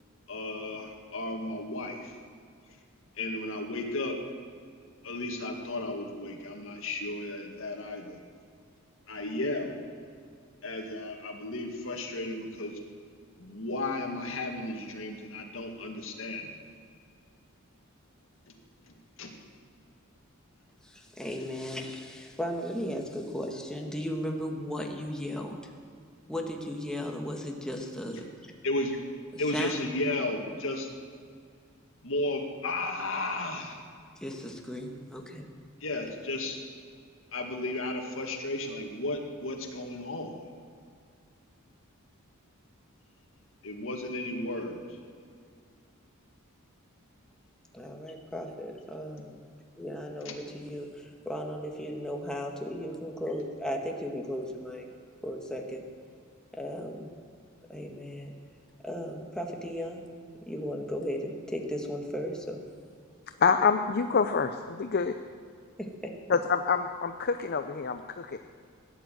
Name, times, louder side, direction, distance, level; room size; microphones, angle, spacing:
voice 1, 0.3-2.2 3.2-4.2 5.0-8.2 9.1-9.8 10.6-12.8 13.4-16.5 18.9-19.3 28.1-28.2 28.6-28.9 29.4-30.9 32.0-33.8 35.8-36.6 37.3-40.4 43.6-44.8 49.2-49.3 50.2-50.4, left 2 dB, 65° left, 2.1 m, -34 dB
voice 2, 20.8-25.6 26.3-28.3 29.5-29.7 34.2-35.5 47.7-49.3 49.8-54.8 55.2-55.8 56.5-57.1 57.7-58.4 58.8-60.0 60.4-62.6 66.0-66.1, equal, 5° left, 1.6 m, -36 dB
voice 3, 63.4-65.1 66.3-68.4, left 5 dB, 50° left, 0.6 m, -26 dB
17.0 x 10.5 x 7.8 m
head